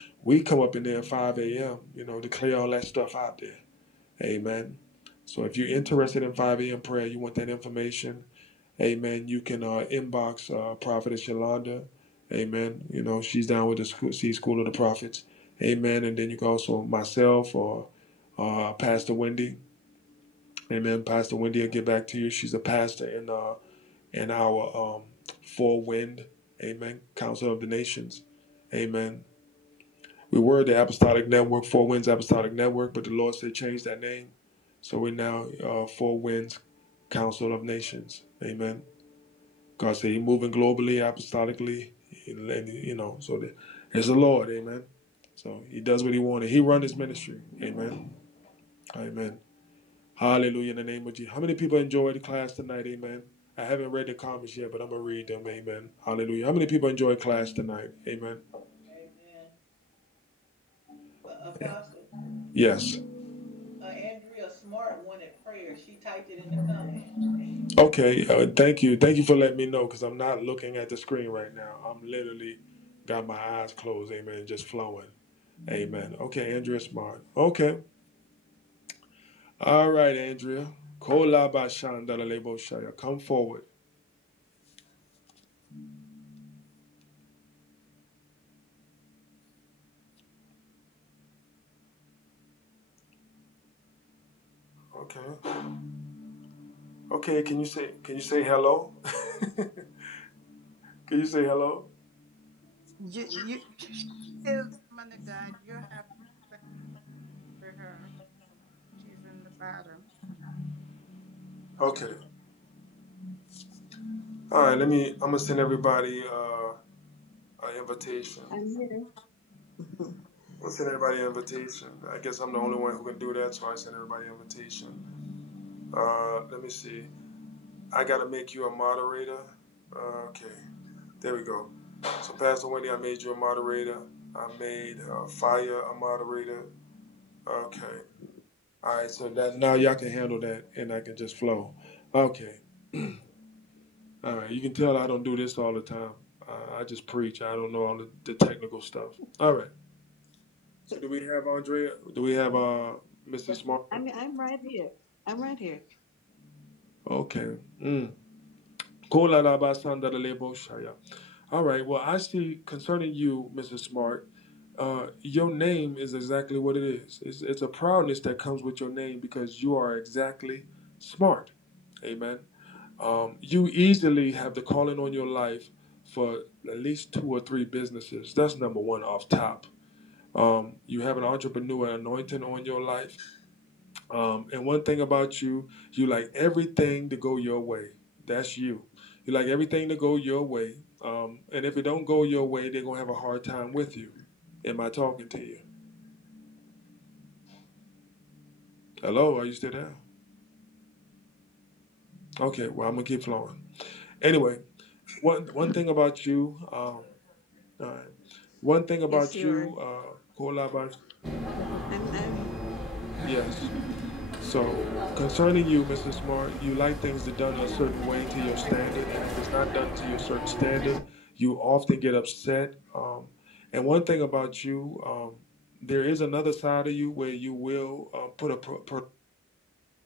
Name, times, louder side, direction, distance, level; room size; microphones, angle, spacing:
voice 1, 0.3-3.5 4.2-4.7 5.4-8.2 8.8-11.8 12.3-15.0 15.6-17.8 18.4-19.5 20.7-23.5 24.1-25.0 25.6-26.1 26.6-28.1 28.7-29.1 30.3-34.2 34.9-36.5 37.1-38.0 38.4-38.8 39.8-41.8 42.3-43.5 43.9-44.8 45.5-48.0 48.9-49.3 50.2-53.2 53.6-55.8 56.1-58.3 61.6-61.7 62.1-63.0 66.5-72.5 73.1-75.0 75.6-77.8 79.6-80.7 81.0-83.6 94.9-96.1 97.1-99.7 100.0-100.2 101.1-101.8 103.3-103.4 104.5-104.6 110.6-110.8 111.8-112.2 113.2-113.4 114.0-116.7 117.6-118.2 120.6-121.8 122.1-124.8 125.2-125.3 125.9-127.0 127.9-129.4 130.0-130.5 131.2-131.6 132.0-134.0 134.3-136.6 137.5-138.0 138.8-141.7 142.1-142.5 142.9-143.1 144.2-146.1 146.5-148.6 148.9-149.1 149.4-149.6 151.0-153.0 153.3-153.8 157.1-157.6 157.8-158.1 159.1-160.9 161.5-164.2 164.8-167.0 167.3-170.6 171.2-171.4 172.0-172.4 173.0-175.6 176.2-179.5 180.3-183.1 184.1-185.6 186.0-187.9 188.3-188.8 189.3-190.7 191.0-194.1 194.6-195.5 199.0-199.9 202.4-203.5 203.8-203.9 204.2-204.6 205.2-207.0 207.8-208.0 208.6-210.1 210.4-210.9 213.3-213.5 214.5-214.8 215.2-221.0 221.4-222.7 222.9-223.2 223.7-225.3 225.9-229.0, left 3 dB, 30° left, 0.5 m, -27 dB
voice 2, 58.9-59.4 61.3-62.1 63.8-67.1, left 2 dB, 35° right, 2.6 m, -41 dB
voice 3, 103.0-104.1 104.4-106.0 107.6-108.1 109.0-110.0 111.9-112.0, right 2 dB, 50° right, 0.7 m, -40 dB
voice 4, 118.5-119.1 119.8-120.2 120.4-120.6 137.7-138.4 150.9-151.0 153.5-153.6 153.9-154.9 155.3-155.8 191.7-191.8 193.2-193.3 205.6-205.7 209.1-209.7 211.5-212.5, left 5 dB, 85° left, 0.5 m, -35 dB
sound 1, 211.2-221.0, equal, ahead, 1.2 m, -34 dB
8.0 x 3.5 x 3.6 m
head